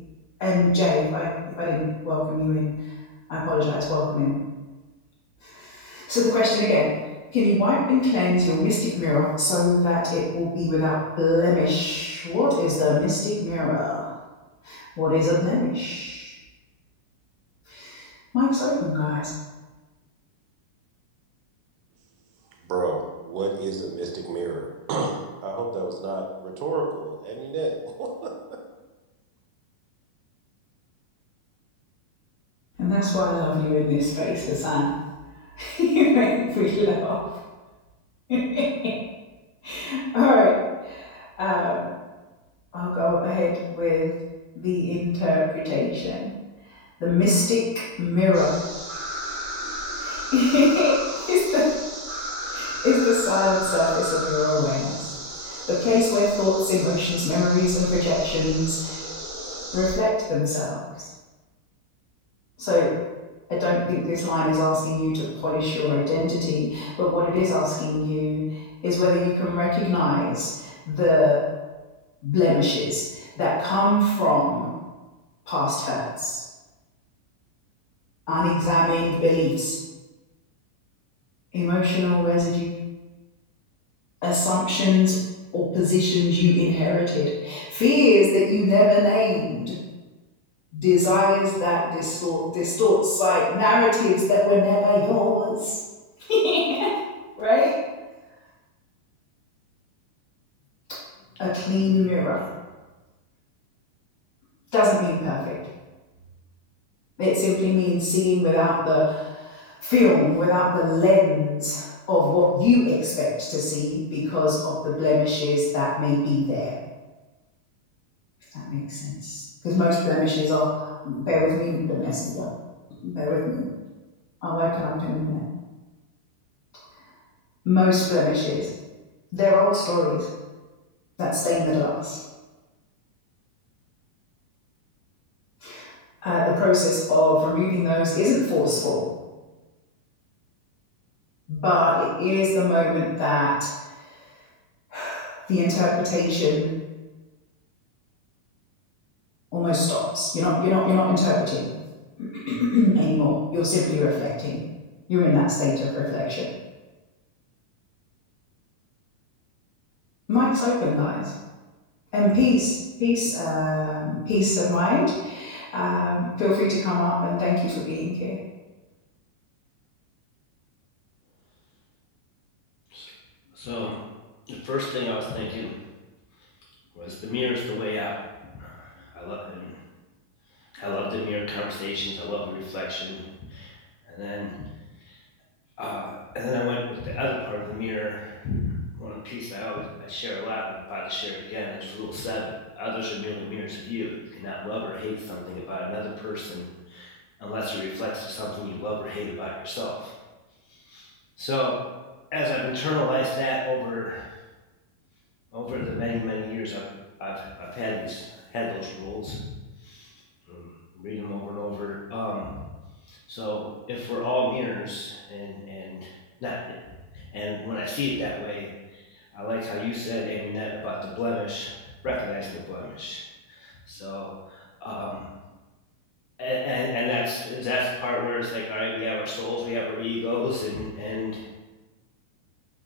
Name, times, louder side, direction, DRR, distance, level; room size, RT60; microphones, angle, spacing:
voice 1, 0.4-1.3 1.6-2.9 3.3-4.4 5.4-6.9 7.3-14.1 14.6-16.3 17.7-19.3 32.8-34.9 35.6-37.2 38.3-39.0 39.6-41.9 42.7-44.1 44.6-46.3 46.7-48.6 50.0-51.7 52.5-55.1 55.4-59.0 59.7-61.1 62.6-62.9 63.5-71.4 72.2-74.7 75.5-76.4 78.3-79.8 81.5-82.7 84.2-85.2 85.5-89.8 90.7-95.8 96.3-96.9 97.4-97.7 101.4-102.5 104.7-105.6 107.2-116.8 118.5-122.5 123.0-123.7 124.4-125.4 127.7-128.7 129.3-130.3 131.2-132.2 135.6-135.9 136.2-139.0 141.5-143.7 144.0-144.2 144.9-146.7 149.5-151.7 152.2-154.6 155.1-156.5 160.3-161.3 162.1-168.4, left 2 dB, 55° left, -11 dB, 2.0 m, -22 dB
voice 2, 22.6-28.6, right 3 dB, 90° right, 2 dB, 2.3 m, -29 dB
sound 1, 48.3-60.0, equal, 65° right, 1.5 m, -33 dB
voice 3, 173.5-174.0 174.5-175.7 177.0-178.2 178.5-179.8 180.7-184.7 185.0-185.2 185.8-200.1 200.7-201.1 201.4-201.7 202.3-204.3 205.5-206.9 207.2-209.4 209.8-210.1 210.5-212.7 213.0-216.1 216.4-216.6 217.1-221.8 222.0-223.2 223.5-225.3 226.4-231.6, left 2 dB, 80° left, -3 dB, 1.8 m, -31 dB
5.1 x 2.8 x 3.8 m, 1.2 s
omnidirectional pair, 3.9 m